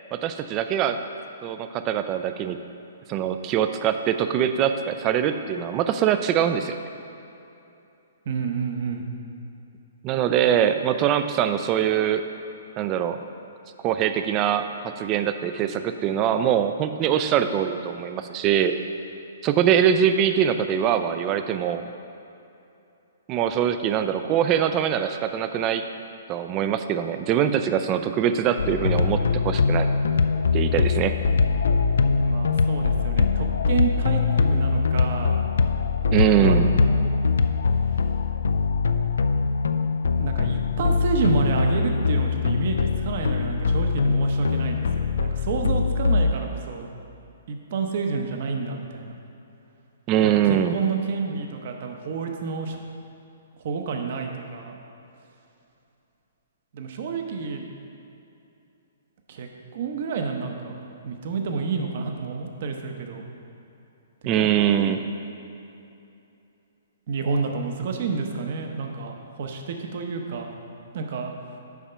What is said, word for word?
私たちだけが、その方々だけに、その気を使って特別扱いされるっていうのは、またそれは違うんですよね。うんうんうん。なので、まあ、トランプさんのそういう、なんだろう、公平的な発言だったり政策っていうのはもう本当におっしゃる通りだと思いますし、そこで エルジービーティー の方にわーわー言われても、もう正直なんだろう、公平のためなら仕方なくないとは思いますけどね、自分たちがその特別だというふうに思ってほしくないって言いたいですね。まあそうですよね。特権大国なのか、うん。なんか一般水準まで上げるっていうのもちょっとイメージつかないのがなんか正直に申し訳ないんですよ。なんか想像つかないからこそ一般水準じゃないんだみたいな。うん。結婚の権利とか多分法律の保護下にないとか。でも正直結婚ぐらいならなんか認めてもいいのかなとも思ったりするけど、うーん日本だと難しいんですかね。なんか保守的というか、なんか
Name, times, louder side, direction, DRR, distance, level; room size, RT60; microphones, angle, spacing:
voice 1, 0.1-1.0 1.4-2.6 3.1-6.7 10.0-12.2 12.8-13.2 13.8-18.7 19.4-21.9 23.3-25.9 26.3-29.9 30.5-31.2 36.1-36.7 50.1-50.8 64.3-65.0, right 9 dB, 25° right, 9 dB, 0.3 m, -23 dB
voice 2, 8.3-9.1 32.2-35.4 36.4-36.7 40.2-46.9 47.5-49.1 50.2-52.8 53.6-54.8 56.7-57.7 59.3-60.8 61.0-63.2 64.2-64.9 67.1-70.5 70.9-71.3, right 5 dB, 50° right, 3 dB, 0.8 m, -29 dB
sound 1, 28.6-46.3, left 4 dB, 85° left, 0.4 m, -22 dB
7.2 x 4.9 x 5.6 m, 2.8 s
hypercardioid pair, 155°, 0 cm